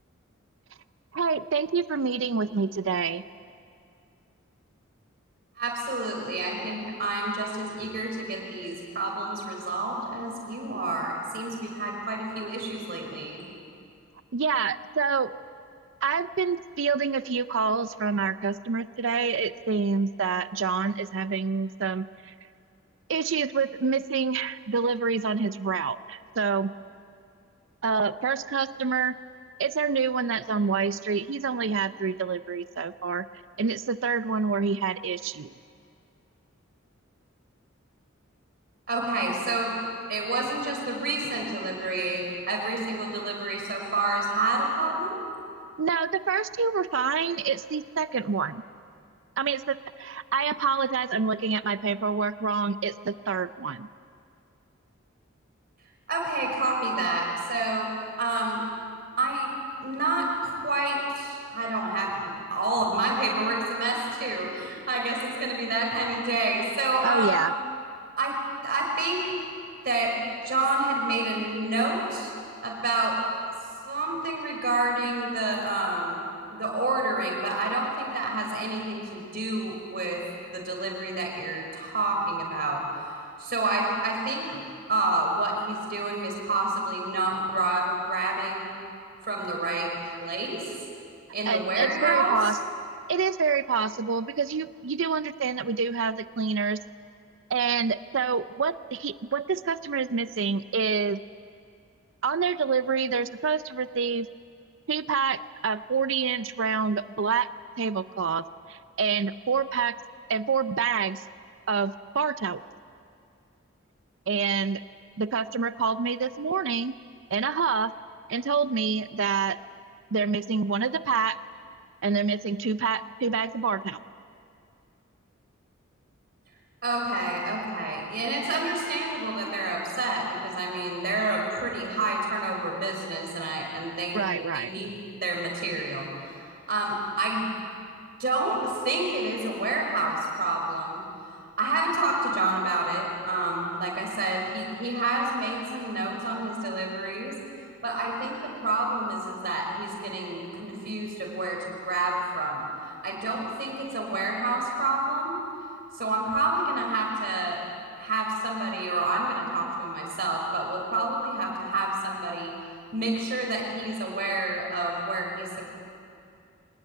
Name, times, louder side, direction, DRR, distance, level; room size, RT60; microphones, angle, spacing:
voice 1, 1.1-3.2 14.3-15.3 16.0-22.3 23.1-26.7 27.8-29.2 29.6-33.3 33.6-35.5 45.8-48.6 49.4-53.9 67.0-67.5 91.5-92.6 93.1-96.8 97.5-101.2 102.2-104.3 104.9-107.5 107.8-109.9 110.3-111.2 111.7-112.6 114.3-114.8 115.2-116.9 117.3-117.9 118.3-119.6 120.1-121.4 122.0-124.0 134.1-134.7, right 5 dB, 70° right, 14 dB, 0.5 m, -27 dB
voice 2, 5.6-13.4 38.9-39.8 40.1-45.2 56.1-57.9 58.2-58.6 59.2-67.4 68.2-69.3 69.8-72.4 72.6-73.2 73.8-76.2 76.5-80.2 80.5-82.8 83.4-84.6 84.9-88.7 89.2-89.9 90.2-90.7 91.3-92.4 126.8-134.2 134.5-137.5 138.2-141.0 141.6-147.4 147.8-155.4 155.9-157.6 158.0-162.5 162.9-165.7, right 2 dB, 50° right, 0 dB, 5.6 m, -28 dB
24.5 x 20.0 x 9.2 m, 2.4 s
head